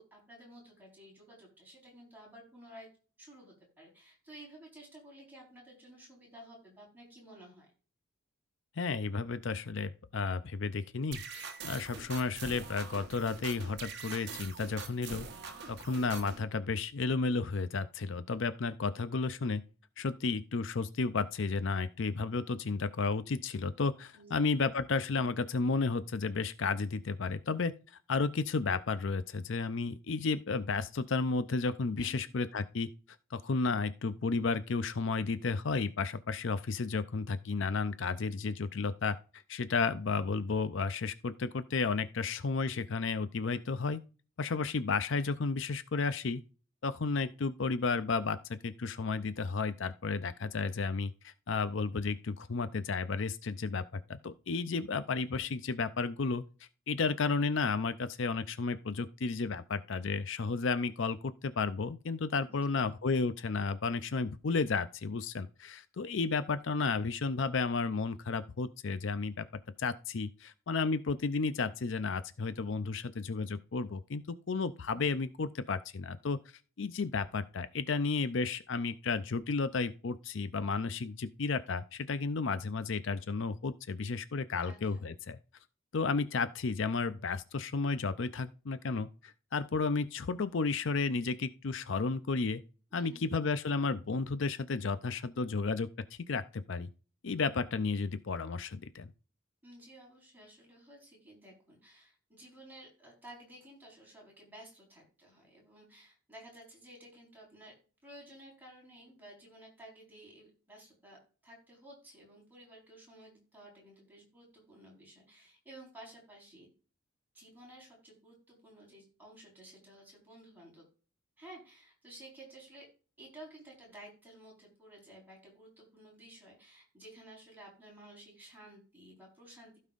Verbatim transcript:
আপনাদের মধ্যকার যে এই যোগাযোগটা সেটা কিন্তু আবার পুনরায় শুরু হতে পারে। তো এইভাবে চেষ্টা করলে কি আপনাদের জন্য সুবিধা হবে বা আপনার কি মনে হয়? হ্যাঁ, এভাবে তো আসলে আ ভেবে দেখিনি। আ সবসময় আসলে আ গত রাতেই হঠাৎ করে চিন্তা যখন এলো, তখন না মাথাটা বেশ এলোমেলো হয়ে যাচ্ছিল। তবে আপনার কথাগুলো শুনে সত্যিই একটু স্বস্তিও পাচ্ছি যে না একটু এভাবেও তো চিন্তা করা উচিত ছিল। তো আমি ব্যাপারটা আসলে আমার কাছে মনে হচ্ছে যে বেশ কাজে দিতে পারে। তবে আরো কিছু ব্যাপার রয়েছে যে আমি এই যে আ ব্যস্ততার মধ্যে যখন বিশেষ করে থাকি, তখন না একটু পরিবারকেও সময় দিতে হয়। পাশাপাশি অফিসে যখন থাকি নানান কাজের যে জটিলতা সেটা বা বলবো আ শেষ করতে, করতে অনেকটা সময় সেখানে অতিবাহিত হয়। পাশাপাশি বাসায় যখন বিশেষ করে আসি, তখন না একটু পরিবার বা বাচ্চাকে একটু সময় দিতে হয়। তারপরে দেখা যায় যে আমি আ বলব যে একটু ঘুমাতে যাই বা রেস্টের যে ব্যাপারটা। তো এই যে আ পারিপার্শ্বিক যে ব্যাপারগুলো, এটার কারণে না আমার কাছে অনেক সময় প্রযুক্তির যে ব্যাপারটা যে সহজে আমি কল করতে পারবো, কিন্তু তারপরেও না হয়ে ওঠে না বা অনেক সময় ভুলে যাচ্ছি, বুঝছেন? তো এই ব্যাপারটা না ভীষণভাবে আমার মন খারাপ হচ্ছে যে আমি ব্যাপারটা চাচ্ছি। মানে আমি প্রতিদিনই চাচ্ছি যে না আজকে হয়তো বন্ধুর সাথে যোগাযোগ করব। কিন্তু কোনোভাবে আমি করতে পারছি না। তো এই যে ব্যাপারটা এটা নিয়ে বেশ আমি একটা জটিলতায় পড়ছি বা মানসিক যে পীড়াটা সেটা কিন্তু মাঝে, মাঝে এটার জন্য হচ্ছে। বিশেষ করে কালকেও আচ্ছা। হয়েছে। তো আমি চাচ্ছি যে আমার ব্যস্ত সময় যতই থাকুক না কেন, তারপরেও আমি ছোট পরিসরে নিজেকে একটু স্মরণ করিয়ে আমি হুম, হুম। কিভাবে আসলে আমার বন্ধুদের সাথে যথাসাধ্য যোগাযোগটা ঠিক রাখতে পারি, এই ব্যাপারটা নিয়ে যদি পরামর্শ দিতেন। উম জি, অবশ্যই। আসলে হয়েছে কি দেখুন, জীবনের আ তাগিদে কিন্তু আসলে সবাইকে ব্যস্ত থাকতে হয় এবং দেখা যাচ্ছে যে এটা কিন্তু আপনার প্রয়োজনের কারণেই বা জীবনের তাগিদেই এই ব্যস্ততা থাকতে হচ্ছে এবং পরিবারকেও সময় দিতে হওয়াটা কিন্তু বেশ গুরুত্বপূর্ণ বিষয়। এবং পাশাপাশি জীবনের সবচেয়ে গুরুত্বপূর্ণ যে অংশটা সেটা হচ্ছে বন্ধু-বান্ধব। হ্যাঁ? তো সেক্ষেত্রে আসলে এটাও কিন্তু একটা দায়িত্বের মধ্যে পড়ে যায় বা একটা গুরুত্বপূর্ণ বিষয়। যেখানে আসলে আপনার মানসিক শান্তি বা প্রশান্তি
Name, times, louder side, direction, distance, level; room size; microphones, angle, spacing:
voice 1, 0.0-2.9 3.2-7.7 24.1-24.3 31.9-32.3 62.4-62.8 84.6-85.0 92.9-93.2 99.6-107.7 108.0-111.2 111.4-116.7 117.3-120.8 121.4-122.9 123.2-129.8, right 1 dB, 10° right, 4.5 m, -54 dB
voice 2, 8.8-15.3 15.7-19.6 20.0-27.7 28.1-32.9 33.3-44.0 44.4-46.4 46.8-53.8 54.1-56.4 56.9-69.4 69.8-76.4 76.8-85.4 85.9-92.6 92.9-95.9 96.3-96.9 97.2-99.1, left 4 dB, 60° left, 0.5 m, -32 dB
sound 1, 11.1-16.4, right 5 dB, 55° right, 1.3 m, -44 dB
15.5 x 5.4 x 2.5 m
head